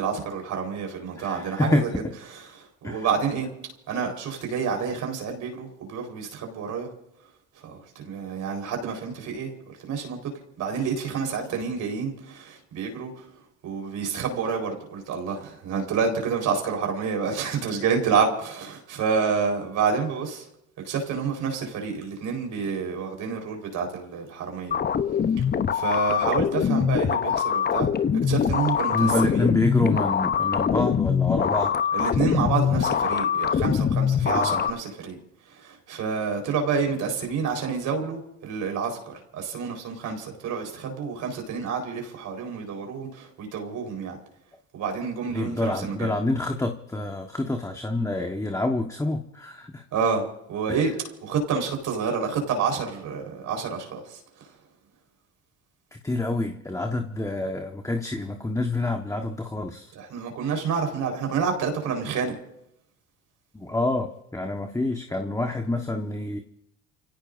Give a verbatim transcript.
العسكر والحراميه في المنطقه عندنا حاجه زي كده. وبعدين ايه، انا شفت جاي عليا خمسه عيال بيجروا وبيقفوا بيستخبوا ورايا، فقلت يعني لحد ما فهمت في ايه قلت ماشي منطقي. بعدين لقيت في خمس عيال تانيين جايين بيجروا وبيستخبوا ورايا برضه، قلت الله انتوا لا انت كده مش عسكر وحراميه بقى انتوا مش جايين تلعبوا. فبعدين ببص اكتشفت ان هم في نفس الفريق، الاتنين بي- واخدين الرول بتاعت ال- الحراميه. فحاولت افهم بقى ايه اللي بيحصل وبتاع، اكتشفت ان هم كانوا هما الاتنين متقسمين بيجروا من من بعض ولا ورا بعض؟ الاتنين مع بعض في نفس الفريق، يعني خمسة وخمسة في عشرة في نفس الفريق. فطلعوا بقى ايه متقسمين عشان يزاولوا ال- العسكر، قسموا نفسهم خمسة طلعوا يستخبوا، وخمسة تانيين قعدوا يلفوا حواليهم ويدوروهم ويتوهوهم يعني. وبعدين جم ليهم دول فرصة ع- انه دول عاملين خطط خطط عشان يلعبوا ويكسبوا. اه وايه، وخطة مش خطة صغيرة، لا خطة بعشر عشر اشخاص. كتير قوي العدد، آه، ما كانش ما كناش بنلعب بالعدد ده خالص. احنا ما كناش نعرف نلعب، احنا كنا نلعب ثلاثة كنا بنتخانق. اه يعني ما فيش، كان واحد مثلا ي-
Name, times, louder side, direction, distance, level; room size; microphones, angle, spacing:
voice 1, 0.0-1.9 2.6-3.5 3.9-6.9 7.6-9.5 9.8-10.3 10.6-13.1 13.6-20.5 20.8-24.8 25.7-27.9 28.3-29.5 31.9-35.2 35.5-44.2 44.7-46.1 49.9-50.9 51.2-54.5 60.0-62.3, right 5 dB, 65° right, 4.3 m, -28 dB
voice 2, 1.2-1.9 2.8-3.1 28.9-31.7 34.3-34.7 45.3-49.8 50.7-50.8 55.9-59.9 63.5-66.4, left 2 dB, 10° left, 1.3 m, -27 dB
sound 1, 24.7-34.7, left 7 dB, 30° left, 0.8 m, -23 dB
29.5 x 17.0 x 2.6 m
supercardioid pair, 75°, 33 cm